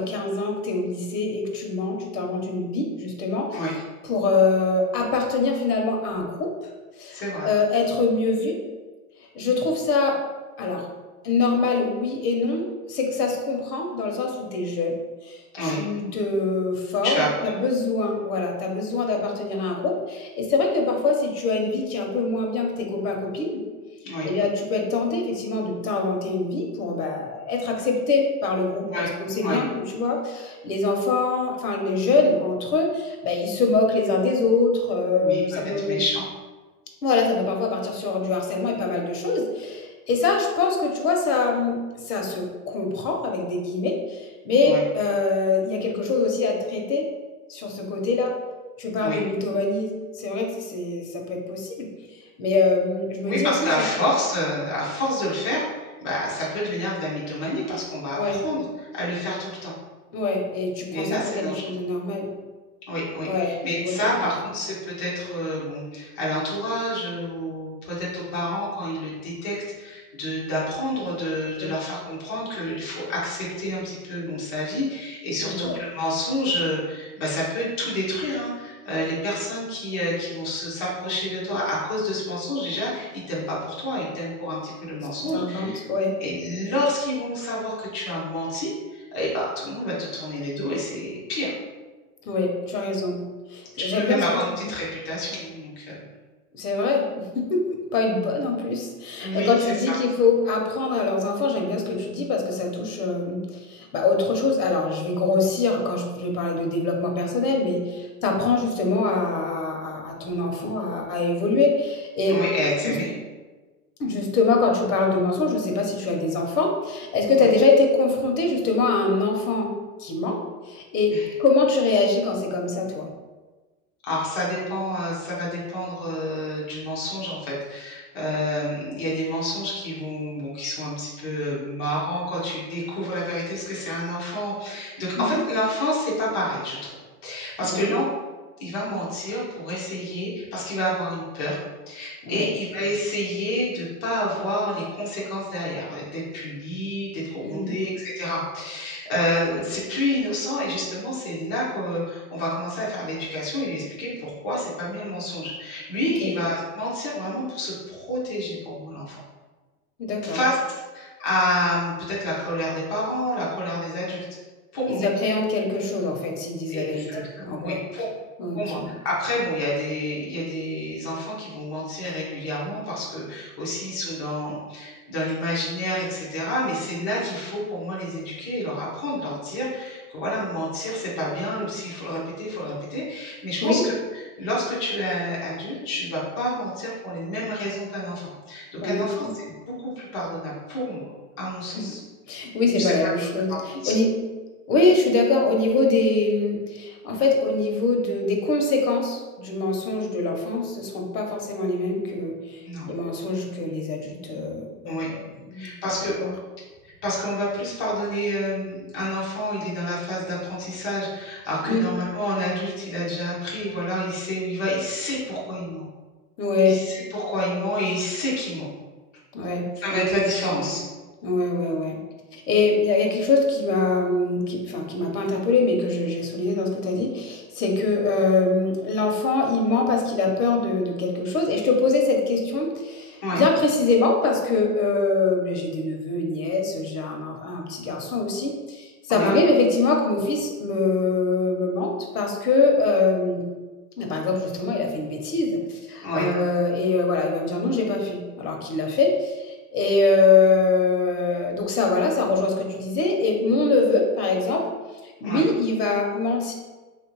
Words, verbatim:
quinze ans, que tu es au lycée et que tu mens, tu t'inventes une vie justement Oui. pour, heu, appartenir finalement à un groupe, C'est vrai. heu, être mieux vu. Je trouve ça alors normal, oui et non. C'est que ça se comprend dans le sens où tu es jeune, Oui. tu te Tu formes, tu as as besoin voilà, tu as besoin d'appartenir à un groupe et c'est vrai que parfois si tu as une vie qui est un peu moins bien que tes copains-copines et Oui. bien tu peux être tenté effectivement de t'inventer une vie pour, bah, être accepté par le groupe. Parce Ouais, qu'on sait bien ouais. que, tu vois, les enfants, enfin les jeunes entre eux, bah, ils se moquent les uns des autres, Oui, heu, ils ça peuvent être peut méchants. voilà, ça peut parfois partir sur du harcèlement et pas mal de choses et ça, je pense que, tu vois, ça, mmh, ça se «comprend» avec des guillemets, mais Ouais. heu, il y a quelque chose aussi à traiter sur ce côté-là. Tu parles de Oui. mythomanie, c'est vrai que c'est ça peut être possible, mais hem, je me Oui, dis parce aussi qu'à que force, heu, à force de le faire, bah, ça peut devenir de la mythomanie parce qu'on va Ouais. apprendre à le faire tout le temps. Ouais et tu prends Et ça là, pour c'est quelque chose dangereux. de normal. Oui, oui, Ouais, mais ouais, je te ça, par comprends. contre, c'est peut-être, heu, bon, à l'entourage, heu, ou peut-être aux parents quand ils le détectent de d'apprendre, de de leur faire comprendre qu'il faut accepter un petit peu, bon, sa vie et surtout que Ouais. le mensonge, heu, bah, ça peut tout détruire, hein. Heu, les personnes qui, heu, qui vont se s'approcher de toi à cause de ce mensonge, déjà, ils t'aiment pas pour toi, ils t'aiment pour un petit peu le Ce que tu mensonge inventes, ouais. et lorsqu'ils vont savoir que tu as menti et bah, tout le monde va te tourner les dos et c'est pire. Ouais, tu as raison. Tu peux J'aime bien même ce que avoir une tu petite dis. réputation, hein, donc heu C'est vrai, pas une bonne en plus et Oui, quand tu c'est dis ça. qu'il faut apprendre à leurs enfants, j'aime bien ce que tu dis parce que ça touche, hem, bah, autre chose. Alors je vais grossir quand je je vais parler de développement personnel, mais tu apprends justement à à à à ton enfant à à évoluer et Oui et à juste t'aimer. justement quand tu parles de mensonges, je sais pas si tu as des enfants. Est-ce que tu as Oui. déjà été confronté justement à un enfant qui ment et comment tu réagis quand c'est comme ça, toi? Alors ça dépend, heu, ça va dépendre, heu, du mensonge, en fait. Hem, il y a des mensonges qui vont bon, qui sont un petit peu, heu, marrants quand tu découvres la vérité parce que c'est un enfant. Donc en fait, l'enfant, c'est pas pareil, je trouve. Parce que l'enfant, D'accord. il va mentir pour essayer parce qu'il va avoir une peur et Ouais. il va essayer de pas avoir les conséquences derrière, heu, d'être puni, d'être Mmh. grondé et cetera. Heu, c'est plus innocent et justement, c'est là qu'on va commencer à faire l'éducation et lui expliquer pourquoi c'est pas bien le mensonge. Lui, il OK. va mentir vraiment pour se protéger pour moi, l'enfant. D'accord. Face à, mmh, peut-être la colère des parents, la colère des adultes, pour Ils moi. appréhendent quelque chose en fait, s'ils disent la vérité, en Exactement, oui, gros? pour pour OK. moi. Après bon, il y a des il y a des enfants qui vont mentir régulièrement parce qu'aussi ils sont dans dans l'imaginaire et cetera, mais c'est là qu'il faut pour moi les éduquer et leur apprendre, leur dire que voilà, mentir, c'est pas bien, s'il faut le répéter, il faut le répéter. Mais je pense Oui. que lorsque tu es a adulte, tu vas pas mentir pour les mêmes raisons qu'un enfant. Donc Pas un non enfant, plus. c'est beaucoup plus pardonnable pour moi, à mon Mmh. sens. Oui, c'est Je pas sais la pas même toi, chose. tu en Au penses? ni oui, je suis d'accord au niveau des, mmh, en fait, au niveau de des conséquences du mensonge de l'enfant, ce seront pas forcément les mêmes que Non. les mensonges que les adultes, heu, bah, Oui, parce peuvent que avoir. parce qu'on va plus pardonner, hem, un enfant, il est dans la phase d'apprentissage, alors que Mmh. normalement un adulte, il a déjà appris, voilà, il sait où il va, il sait pourquoi il ment. Il Ouais. sait pourquoi il ment et il sait qu'il ment. Ouais, Ça va être la effectivement. différence. Ouais, ouais, ouais et il y a il y a quelque chose qui m'a, mmh, qui enfin qui m'a pas interpellée, mais que je j'ai souligné dans ce que tu as dit, c'est que, hem, l'enfant, il ment parce qu'il a peur de de quelque chose et je te posais cette question bien Ouais. précisément parce que, heu, beh, j'ai des neveux et nièces, j'ai un enf un petit garçon aussi. Ça Oui. m'arrive effectivement que mon fils me me mente parce que, hem, bah, par exemple, justement, il a fait une bêtise, Oui. heu et heu, voilà, il va me dire: «Non, j'ai pas fait», alors qu'il l'a fait et heu, donc ça, voilà, ça rejoint ce que tu disais et mon neveu, par exemple, lui, Ouais. il va mentir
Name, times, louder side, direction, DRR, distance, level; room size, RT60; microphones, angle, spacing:
voice 1, 0.0-3.7 4.0-6.7 7.0-8.6 9.3-10.2 10.6-10.9 11.2-14.9 15.2-23.6 24.2-36.0 37.0-41.8 42.1-47.1 47.5-48.3 48.8-51.9 52.4-53.8 58.1-58.4 60.1-62.3 63.2-63.5 63.8-63.9 71.6-71.7 75.4-75.7 85.3-86.1 92.2-93.2 93.5-94.2 94.6-94.7 96.5-97.6 97.9-112.4 112.8-113.0 114.0-119.7 120.0-120.4 120.6-123.1 135.2-135.4 137.6-137.9 142.2-142.5 147.4-147.8 156.0-156.3 160.0-160.4 164.9-167.8 168.4-168.9 183.6-183.8 188.8-189.3 191.7-191.8 192.3-194.1 194.7-205.7 206.0-206.3 211.6-211.8 216.4-216.8 219.3-219.6 219.9-220.0 220.5-220.6 221.2-222.0 222.3-243.4 244.0-254.6 255.0-256.5, left 3 dB, 85° left, 2 dB, 0.9 m, -23 dB
voice 2, 7.1-7.5 15.5-15.8 17.0-17.6 24.0-24.3 28.9-29.1 29.4-29.6 35.2-35.6 35.8-36.2 44.6-44.8 49.0-49.2 53.3-59.7 60.9-61.6 62.9-85.8 86.2-91.5 93.8-96.0 99.2-100.0 112.3-113.1 117.4-117.5 121.1-121.3 124.0-136.9 137.2-138.0 138.6-141.6 141.9-159.2 160.2-160.6 160.9-164.2 164.7-165.0 166.7-168.1 168.5-183.9 184.4-191.1 191.4-192.0 192.8-192.9 193.5-193.9 202.6-202.9 204.9-205.1 205.5-206.2 206.8-215.8 216.6-218.7 219.8-220.8 233.2-233.4 239.1-239.3 246.0-246.3 255.2-255.4, left 1 dB, 20° left, -6 dB, 0.3 m, -28 dB
3.2 x 2.4 x 2.9 m, 1.3 s
supercardioid pair, 145°, 45 cm